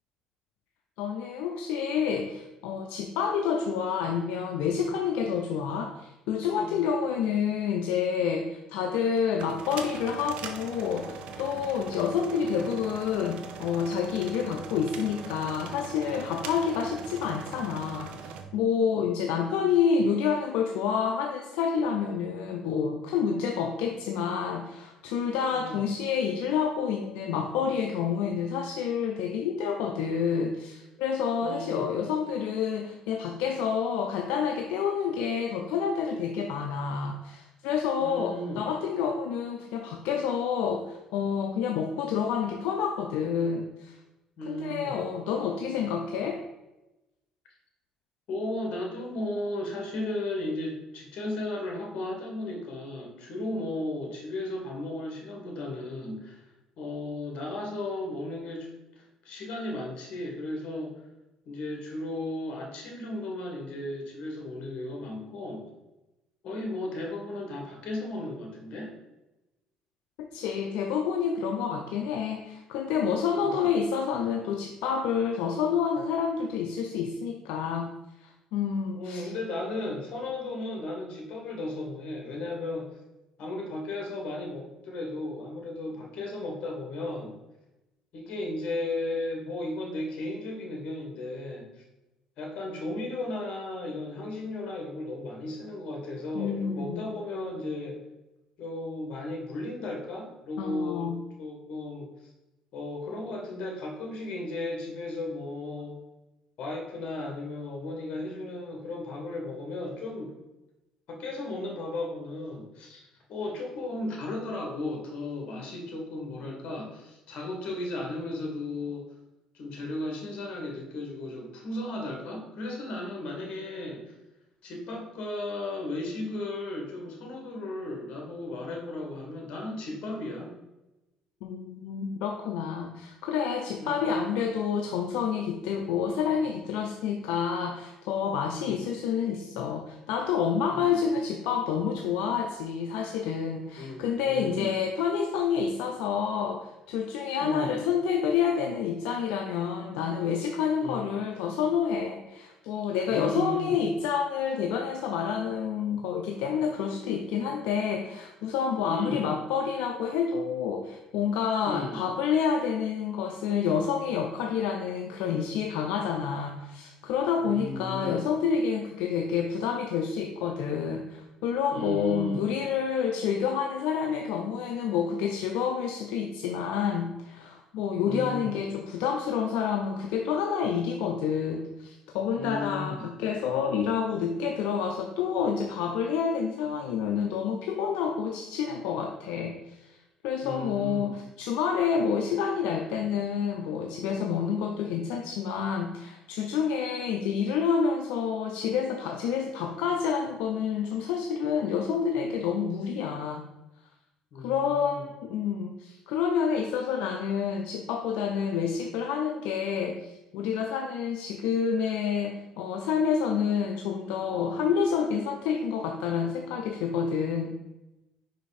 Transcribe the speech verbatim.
너는 혹시 어 집밥이 더 좋아? 아니면 외식하는 게 더 좋아? 요즘 같은 경우에는 이제 다들 맞벌이를 하고 또 이제 여성들이 대부분 어 자기 일을 갖고 있으니까 사실 밥하기가 쉽지가 않잖아. 뭐 이제 남편이 요리하는 걸 좋아하는 스타일이라면은 뭐 큰 문제가 없겠지만 둘 다 동시에 일을 하고 있는 맞벌이의 경우에는 사실 되게 힘들거든. 그래서 사실 여 여성들은 그냥 밖에서 간단하게 때우는 게 더 편할 때도 되게 많아. 그래서 나 음. 같은 경우는 그냥 밖에서 어 그냥 먹고 들어가는 게 편하거든. 근데 음. 어 넌 어떻게 생각해? 뭐 나도 뭐 사실은 이제 직장 생활을 하고 하다 보니까 주로 뭐 집에서 밥 먹을 시간보다는 어 나가서 먹는 게 주- 시간이 많지. 그래서 이제 주로 아침 정도만 이제 집에서 먹는 경우가 많고 거의 뭐 대부분은 다 밖에서 먹는 것 같은데? 그치. 대부분이 그런 것 같긴 해. 근데 뭐 선호도에 음. 있어서는 또 집밥을 더 선호하는 사람들도 있을 수 있으니까. 음. 음, 근데 나는 선호도는 나는 집밥을 더 선호해. 왜냐하면 아무리 밖에서 많이 먹더라도 아무래도 밖에서 먹다 보면 이게 이제 뭐 이건 내 개인적인 의견인데 약간 조미료나 이런 향신료나 이런 걸 너무 많이 쓰는 것 같아서 좀 먹다 음. 보면 이제 좀 많이 물린달까? 그리고 어. 조금 어 그런 것 같은데 가끔씩 이제 집에서 뭐 와이프나 아니면 어머니가 해주는 그런 밥을 먹으면 좀 밖에서 먹는 밥하고는 어, 조금 다르더라고. 더 맛이 조금 뭐랄까, 자극적이지 않으면서도 좀 재료가 신선하게 느껴지고 좀 풍성하달까? 그래서 나는 만약에 집밥과 외식을 좀 선호도를 나보고 말해보라고 하면 나는 집밥이야. 음, 그렇구나. 그래, 집밥이 음. 아무래도 정성이 깃들고 사랑이 깃들었으니까 더 맛이 있을 수는 있어. 나도 엄마가 음. 해주는 집밥 너무 좋아하지, 사실은. 음. 근데 음. 이제 편의성에 있어서 둘 중에 하나를 음. 선택을 해야 되는 입장이라면 나는 외식하는 음. 거를 더 선호해. 뭐, 내가 여성의 음. 입장을 대변해서 말하는 거기 때문에 그럴 수도 있긴 한데, 우선 뭐 아무리 음. 맞벌이라고 해도 뭔가 음. 밥을 내야 되는 것은 여성의 역할이라는 그런 인식이 강하잖아. 그러다 보니까 음. 여성들에게는 그게 되게 부담이 될 수 있거든. 물론 뭐 음. 요리를 즐겨하는 사람의 경우에는 뭐 그게 즐거움일 수도 있지만 뭐 요리하는 음. 게 좀 부담스러운 사람은 그게 또 하나의 일이거든. 더군다나 음. 밖에서 일하고 늦게 들어가서 또 이제 밥을 해야 되는 상황이면은 너무 피곤하고 지치는 것 같아. 그래서 뭐 음. 주말에 뭐 시간이 날 때는 뭐 집에서 먹는 것도 괜찮지만 주중에 이제 일을 하면서 집에서 밥, 집에서 밥까지 하는 거는 좀 사실은 여성들에게 너무 무리야. 그런, 음. 음, 그런 면에 있어서 나는 집밥보다는 외식을 하는 게 우리가 사는 지금의 어, 삶에서는 좀 더 합리적인 선택인 것 같다라는 생각이 들거든.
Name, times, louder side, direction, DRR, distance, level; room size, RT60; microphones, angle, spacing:
voice 1, 1.0-43.9 44.5-46.4 70.2-77.9 78.2-79.3 96.3-97.0 100.6-101.2 131.4-190.0 190.2-203.4 204.4-217.6, left 7 dB, 90° left, 3 dB, 0.5 m, -28 dB
sound 1, 9.2-18.4, right 6 dB, 70° right, 0.8 m, -41 dB
voice 2, 25.5-25.8 31.4-31.9 38.0-38.7 44.4-45.0 48.3-56.4 56.8-58.7 59.0-60.9 61.5-65.7 66.4-68.9 73.4-73.7 78.9-82.9 83.4-87.4 88.1-91.7 92.4-98.0 98.6-101.1 101.4-102.1 102.7-106.0 106.6-110.3 111.1-119.0 119.5-124.1 124.6-130.5 133.8-134.0 138.5-138.9 140.7-141.0 143.8-144.7 147.4-147.8 150.8-151.1 153.1-153.8 158.9-159.3 161.6-162.0 167.4-168.2 171.7-172.5 178.0-178.6 182.4-183.1 190.4-191.2 204.3-205.0, left 2 dB, 65° left, 1 dB, 1.8 m, -35 dB
5.5 x 5.1 x 4.2 m, 0.99 s
cardioid pair, 95°, 2 cm